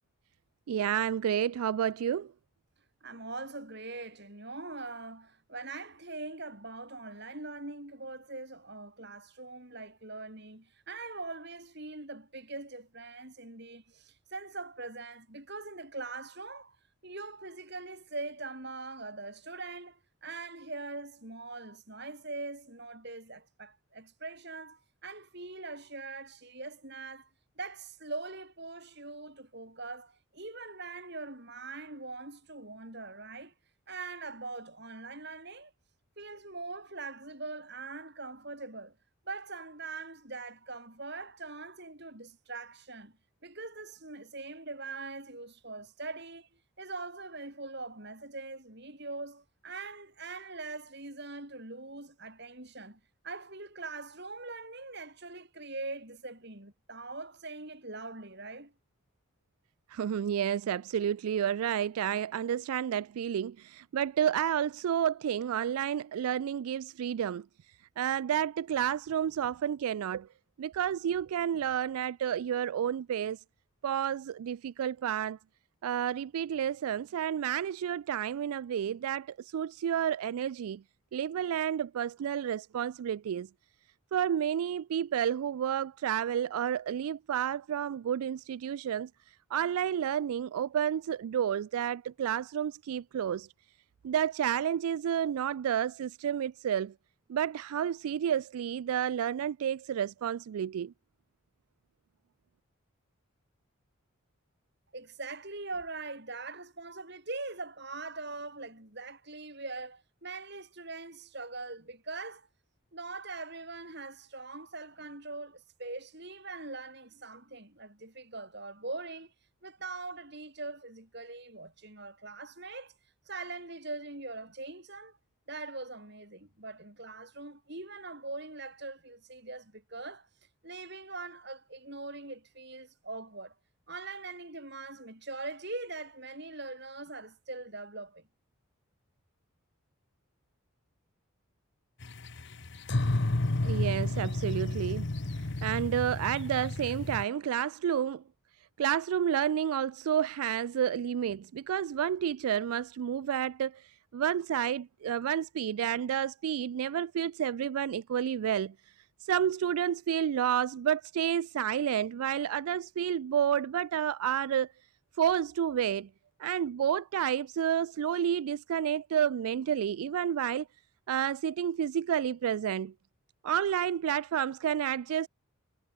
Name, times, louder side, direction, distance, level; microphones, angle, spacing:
voice 1, 0.7-2.3 59.9-67.4 68.0-70.3 70.6-73.4 73.8-75.4 75.8-79.3 79.5-80.8 81.1-83.5 84.1-89.1 89.5-93.5 94.0-96.9 97.3-100.9 143.6-145.0 145.6-148.2 148.8-153.8 154.1-158.7 159.3-164.7 165.2-166.1 166.4-170.6 171.1-172.9 173.4-175.3, right 9 dB, 90° right, 0.3 m, -30 dB
voice 2, 3.0-16.8 17.0-27.3 27.6-33.5 33.9-35.7 36.2-38.9 39.3-43.1 43.4-46.5 46.8-58.7 104.9-112.5 112.9-119.3 119.6-122.9 123.3-125.2 125.5-130.3 130.6-133.5 133.9-138.2, right 3 dB, 50° right, 4.5 m, -42 dB
sound 1, 142.0-147.2, left 2 dB, 55° left, 1.1 m, -31 dB
head